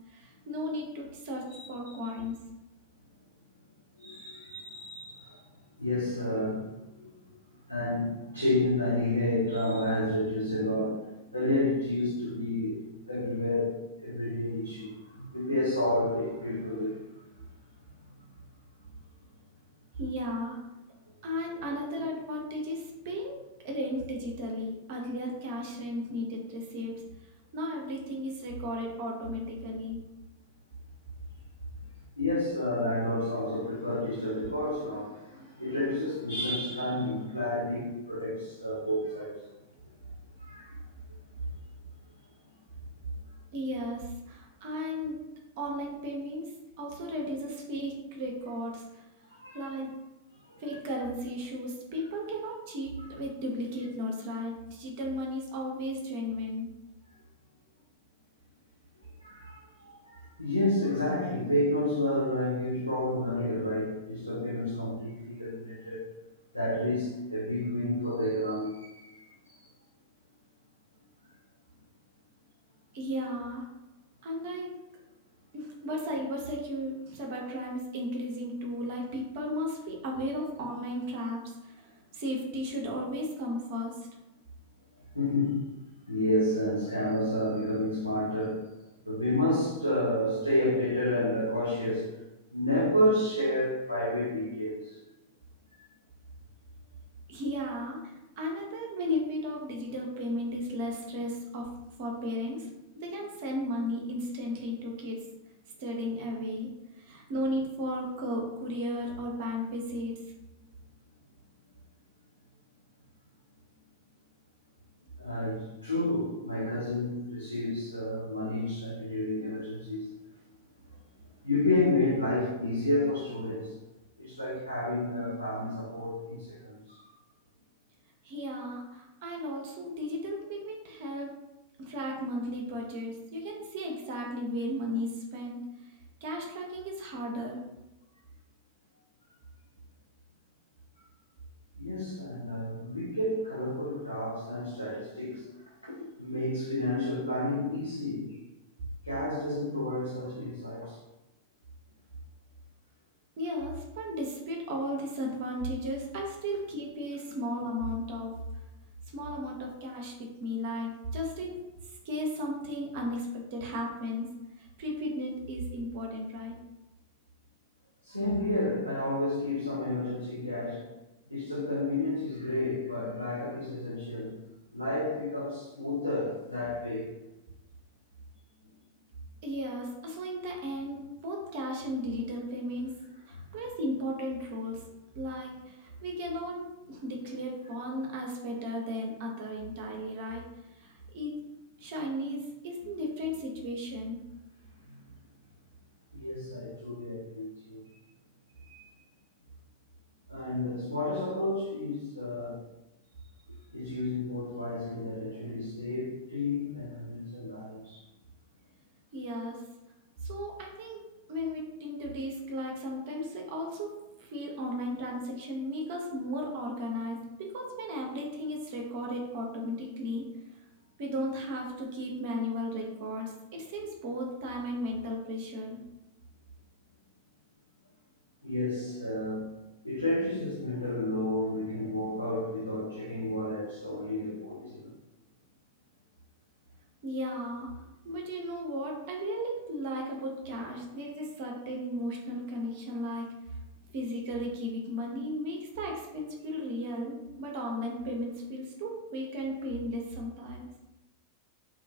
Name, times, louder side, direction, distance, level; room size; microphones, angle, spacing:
voice 1, 0.1-2.4 20.0-20.6 21.2-26.9 27.5-30.0 34.4-34.5 43.5-45.2 45.6-49.0 49.5-49.9 50.6-56.7 72.9-73.7 74.2-74.8 75.5-83.9 97.3-101.7 102.0-102.7 102.9-105.2 105.8-106.7 107.0-110.1 128.2-131.3 131.8-135.6 136.2-137.6 153.4-158.3 159.1-161.6 162.0-164.3 164.6-166.6 179.4-182.9 183.3-184.8 185.1-190.4 190.8-191.4 191.8-194.2 209.1-209.6 210.2-211.0 211.3-220.3 221.0-225.8 237.0-237.7 238.0-243.3 243.9-250.7, equal, 50° right, 0.5 m, -35 dB
voice 2, 1.5-2.0 4.0-5.5 5.8-7.3 7.7-17.2 21.1-21.2 32.2-39.5 40.4-40.8 49.4-49.7 50.4-50.6 53.0-53.1 59.2-66.2 66.5-69.3 69.5-69.7 85.1-88.7 89.1-92.2 92.5-95.0 115.2-120.1 121.4-123.8 124.2-127.1 141.8-145.5 145.8-148.4 149.0-151.0 168.0-170.9 171.3-174.4 174.7-177.2 194.9-195.0 196.1-197.9 198.6-198.8 200.3-202.6 203.7-208.0 228.4-234.9, left 1 dB, 90° left, 0.4 m, -31 dB
2.3 x 2.2 x 2.6 m
figure-of-eight pair, 90°, 0 cm